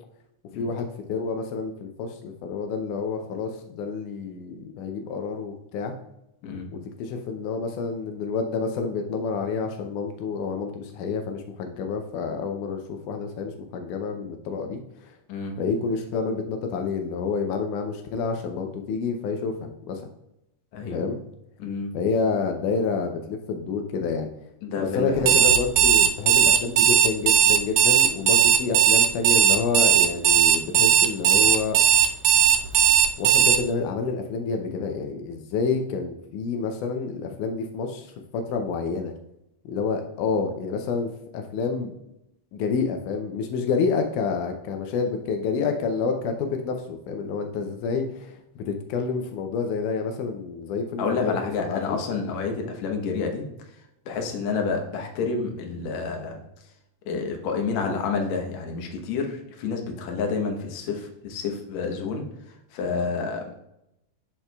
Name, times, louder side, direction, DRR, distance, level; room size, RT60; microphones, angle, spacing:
voice 1, 0.5-5.9 6.7-15.1 15.6-20.1 20.9-21.2 21.9-24.3 24.8-31.8 33.2-39.1 39.7-41.9 42.5-52.0, left 5 dB, 85° left, 4 dB, 2.2 m, -28 dB
voice 2, 15.3-15.6 20.7-21.0 21.6-21.9 24.6-25.3 51.0-53.5 54.1-56.4 57.1-62.2 62.7-63.6, left 5 dB, 70° left, 3 dB, 2.2 m, -29 dB
Alarm, 25.2-33.6, right 9 dB, 75° right, 1.8 m, -17 dB
12.5 x 4.3 x 2.3 m, 0.85 s
omnidirectional pair, 3.5 m